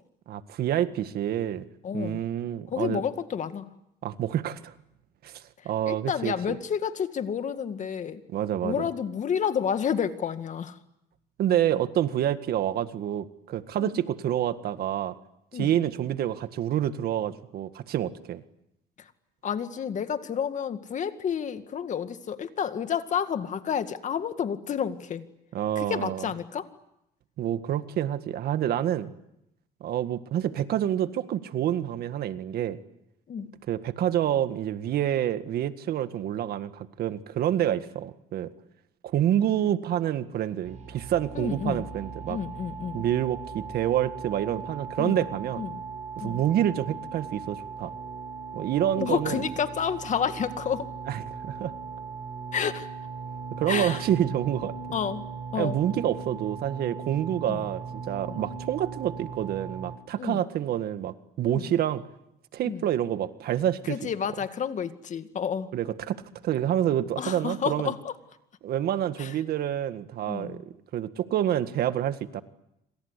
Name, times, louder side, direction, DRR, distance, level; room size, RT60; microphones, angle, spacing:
voice 1, 0.3-1.6 1.9-3.0 4.0-4.7 5.2-6.3 8.3-8.9 11.4-15.1 15.5-18.4 25.5-26.3 27.4-29.1 29.8-32.8 33.4-38.5 39.0-42.4 42.9-45.6 46.2-47.9 48.5-49.4 51.1-51.7 53.6-54.7 55.5-62.0 62.5-64.0 65.7-67.9 68.6-70.6 70.9-72.4, right 11 dB, 65° right, 11 dB, 1.7 m, -28 dB
voice 2, 1.8-2.2 2.7-3.7 5.9-8.2 8.6-10.8 13.8-13.9 15.5-15.7 19.0-19.1 19.4-25.3 25.8-26.7 33.3-33.5 41.3-41.9 42.3-43.0 45.0-45.2 45.6-45.8 46.2-46.4 49.0-50.9 52.5-52.9 53.7-54.1 54.9-55.2 55.5-55.8 57.5-57.6 58.3-58.4 60.2-60.4 61.5-61.7 62.7-62.8 63.9-65.7 67.2-68.1 69.2-69.3 70.3-70.6, left 7 dB, 45° left, 9 dB, 2.1 m, -30 dB
sound 1, 40.6-60.0, right 5 dB, 45° right, 6.1 m, -38 dB
27.5 x 26.0 x 8.3 m, 0.82 s
cardioid pair, 110°, 17 cm